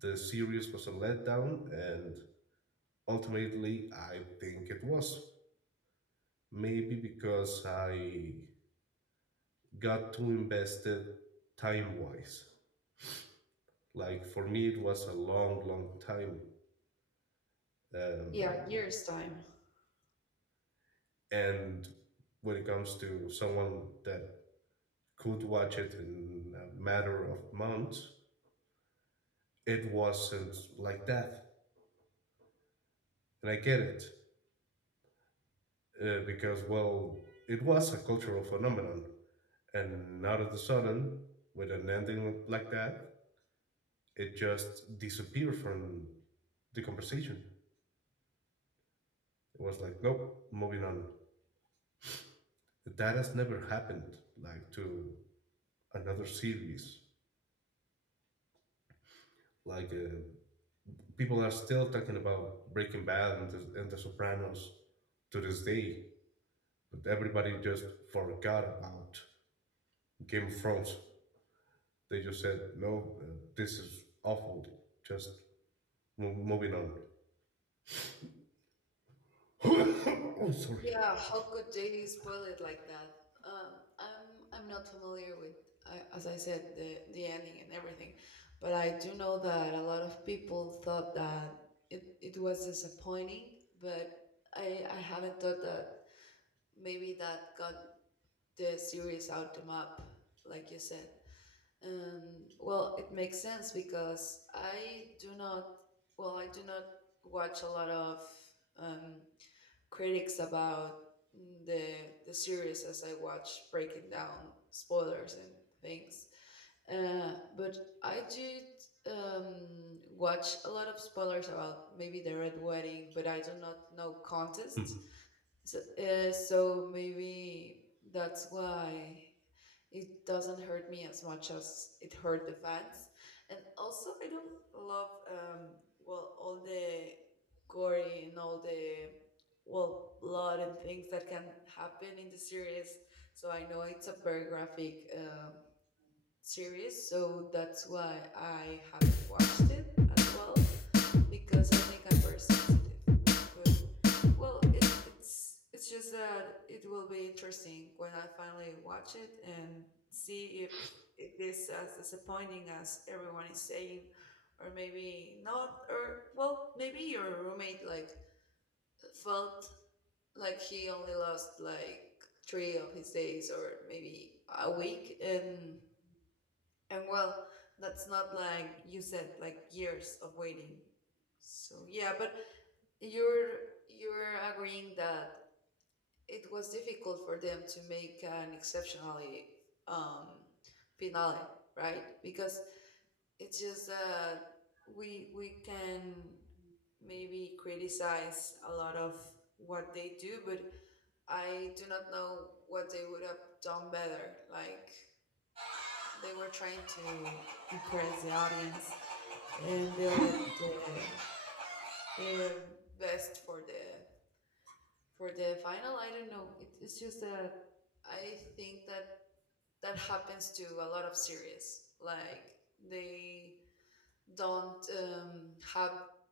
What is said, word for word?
the series was a letdown, and ultimately, I think it was. Maybe because I got too invested time wise. Like for me, it was a long, long time. Yeah, Um, years time. and when it comes to someone that could watch it in a matter of months, it wasn't like that. And I get it, uh, because, well, it was a cultural phenomenon. And out of the sudden, with an ending like that, it just disappeared from the conversation. It was like, nope, moving on. That has never happened, like to another series. Like uh, people are still talking about Breaking Bad and the, and the Sopranos to this day, but everybody just forgot about Game of Thrones. They just said, no, uh, this is awful. Just mo- moving on. Oh, sorry. Yeah, how could they spoil it like that? Um, I'm I'm not familiar with, uh, as I said, the the ending and everything, but I do know that a lot of people thought that it it was disappointing. But I I haven't thought that maybe that got the series out the map, like you said. Um, well, it makes sense because I do not. Well, I do not watch a lot of um, critics about the the series as I watch breaking down spoilers and things. Uh, but I did um, watch a lot of spoilers about maybe the Red Wedding, but I do not know context. So, uh, so maybe that's why it doesn't hurt me as much as it hurt the fans. And also, I don't love um, well all the gory and all the well blood and things that can happen in the series. So I know it's a very graphic um, series, so that's why I haven't watched it as well, because I think I'm very sensitive. But well, it, it's it's just that it will be interesting when I finally watch it and see if it is as disappointing as everyone is saying, or maybe not, or well, maybe your roommate like felt like he only lost like three of his days or maybe a week, and and well, that's not like you said, like years of waiting. So yeah, but you're you're agreeing that it was difficult for them to make an exceptionally um, finale, right? Because it's just that we we can maybe criticize a lot of what they do, but I do not know what they would have done better. Like they were trying to impress the audience and build the, the best for the for the final. I don't know. It, it's just that I think that that happens to a lot of series. Like they don't um, have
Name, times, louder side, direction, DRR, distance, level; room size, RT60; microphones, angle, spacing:
voice 1, 0.0-2.2 3.1-5.2 6.5-8.5 9.7-11.1 11.6-12.4 13.0-13.3 13.9-16.4 17.9-18.4 21.3-21.9 22.4-24.3 25.2-28.1 29.7-31.4 33.4-34.1 35.9-37.2 37.5-39.1 39.7-41.3 41.5-43.0 44.2-46.1 46.7-47.4 49.5-51.1 52.0-52.2 52.9-54.1 54.4-55.2 55.9-57.0 59.1-59.2 59.7-60.3 60.9-64.7 65.3-66.0 66.9-69.2 70.2-71.0 72.1-74.7 75.0-75.3 76.2-77.0 77.9-78.4 79.6-80.9 124.8-124.9 146.0-146.1 160.7-160.9 176.0-176.1 196.5-196.7 210.1-210.4, right 3 dB, 65° right, 5 dB, 4.5 m, -36 dB
voice 2, 18.3-19.5 80.8-83.1 83.4-85.5 85.8-91.6 91.9-94.1 94.5-96.4 96.8-97.9 98.6-100.1 100.4-105.7 106.2-106.9 107.2-111.0 111.3-115.6 115.8-118.7 119.0-125.2 125.6-127.8 128.0-129.3 129.6-137.1 137.7-139.2 139.7-145.6 146.4-152.8 153.5-153.7 154.4-159.9 160.1-160.7 161.2-168.1 169.0-169.7 170.3-172.0 172.5-175.8 176.9-180.8 181.4-182.6 183.0-185.3 186.3-189.4 189.9-191.5 191.8-193.0 193.4-194.4 194.9-196.4 197.0-199.3 199.6-200.8 201.3-205.1 206.1-207.4 207.7-210.3 210.6-211.2 212.2-214.0 215.2-217.6 218.0-219.1 219.8-222.4 222.8-223.5 224.3-226.1, left 2 dB, 30° left, 2 dB, 4.3 m, -41 dB
sound 1, 149.0-155.0, left 2 dB, 55° left, 1.1 m, -28 dB
sound 2, 205.6-212.5, right 2 dB, 30° right, 7.6 m, -45 dB
26.0 x 11.5 x 8.7 m, 0.70 s
head